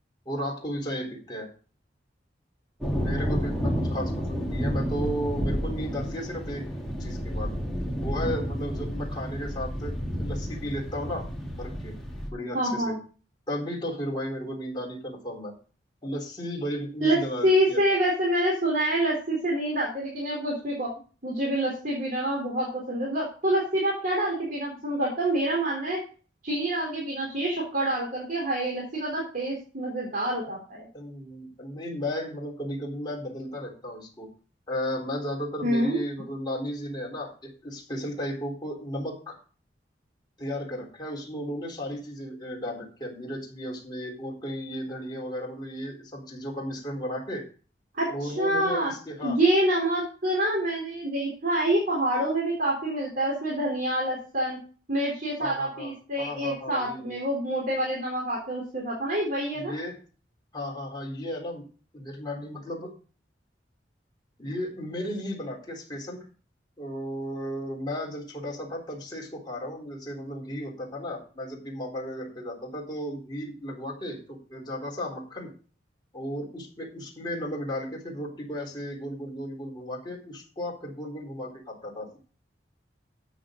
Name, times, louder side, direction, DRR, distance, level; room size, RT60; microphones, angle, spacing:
voice 1, 0.3-1.5 2.9-6.6 7.0-7.5 8.0-9.9 10.2-11.3 11.5-11.9 12.3-12.9 13.5-15.5 16.0-17.8 30.9-34.3 34.7-37.3 37.6-39.4 40.4-47.4 48.1-49.4 55.4-57.2 59.5-60.0 60.5-61.6 61.9-62.9 64.4-66.2 66.8-75.5 76.1-82.3, equal, 25° left, -3 dB, 3.9 m, -34 dB
sound 1, 2.8-12.3, equal, ahead, 3.3 m, -30 dB
voice 2, 12.5-13.0 17.0-20.9 21.2-26.0 26.4-30.9 35.6-36.0 47.9-48.9 49.2-54.6 54.9-59.7, right 1 dB, 50° right, -2 dB, 3.9 m, -27 dB
13.0 x 8.6 x 3.9 m, 0.38 s
head